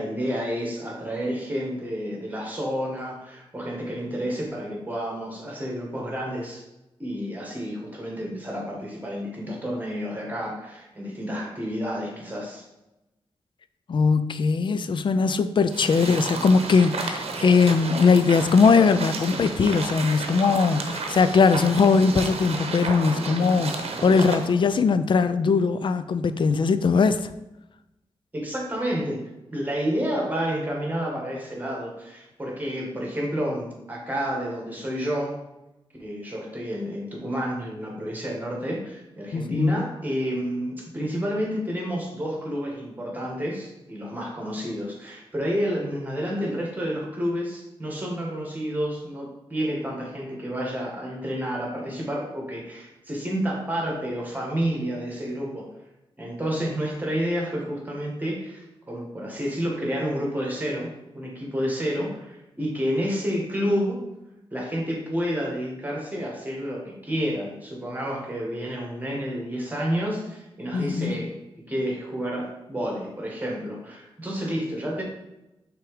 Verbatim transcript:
La idea es atraer gente de la zona o gente que le interese para que podamos hacer grupos grandes y así justamente empezar a participar en distintos torneos de acá, en distintas actividades quizás. Ok, eso suena súper chévere, o sea, como que eh, la idea es como de verdad competir, o sea, no es como, o sea, claro, es un hobby, un pasatiempo, pero no es como por el rato y ya, sino entrar duro a competencias y todo esto. Exactamente, la idea va encaminada para ese lado, porque por ejemplo, acá de donde soy yo, que yo estoy en, en Tucumán, en una provincia del norte de Ujú. Argentina, eh, principalmente tenemos dos clubes importantes y los más conocidos, pero ahí en adelante el resto de los clubes no son tan conocidos, no tienen tanta gente que vaya a entrenar, a participar o que se sienta parte o familia de ese grupo. Entonces nuestra idea fue justamente, como por así decirlo, crear un grupo de cero, un equipo de cero, y que en ese club la gente pueda dedicarse a hacer lo que quiera. Supongamos que viene un nene de diez años y nos Ujú. dice que quiere jugar vóley, por ejemplo. Entonces, listo, ya te-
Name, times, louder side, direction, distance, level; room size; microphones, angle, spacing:
voice 1, 0.0-6.6 7.0-12.6 28.3-35.3 36.0-55.7 56.2-64.0 64.5-75.0, equal, 15° right, 1.6 m, -30 dB
voice 2, 13.9-27.3 39.3-39.8 70.7-71.2, left 5 dB, 55° left, 0.4 m, -20 dB
sound 1, 15.7-24.5, right 4 dB, 80° right, 0.8 m, -32 dB
5.9 x 3.6 x 4.9 m
wide cardioid pair, 145°, 10 cm